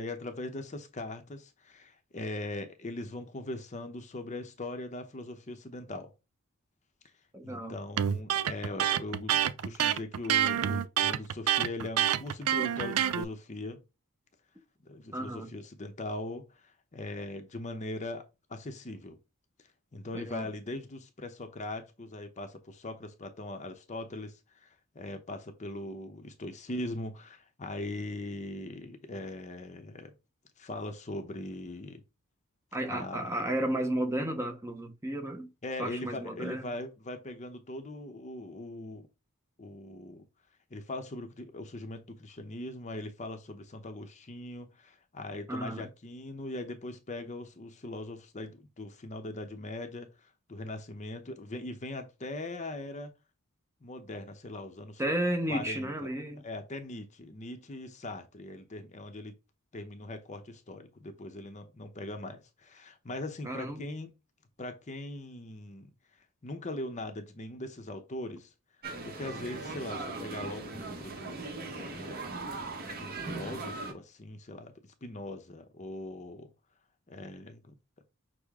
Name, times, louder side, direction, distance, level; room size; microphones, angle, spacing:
voice 1, 0.0-6.1 7.4-13.8 14.8-19.2 19.9-30.1 30.6-32.0 32.9-33.3 35.6-39.1 39.6-40.3 40.7-53.1 53.8-55.0 55.5-56.1 56.4-59.3 59.7-64.1 64.6-65.9 66.4-68.5 69.0-72.2 72.9-74.7 75.0-76.5 77.1-77.7, left 2 dB, 35° left, 0.7 m, -40 dB
voice 2, 7.3-7.7 15.1-15.5 20.1-20.5 32.7-35.5 35.8-36.7 45.5-45.9 55.0-56.4 63.4-63.8, right 1 dB, 10° right, 0.7 m, -33 dB
Electric guitar, 8.0-13.2, right 10 dB, 90° right, 0.4 m, -27 dB
sound 1, 68.8-73.9, right 3 dB, 45° right, 1.1 m, -39 dB
6.4 x 2.1 x 3.5 m
head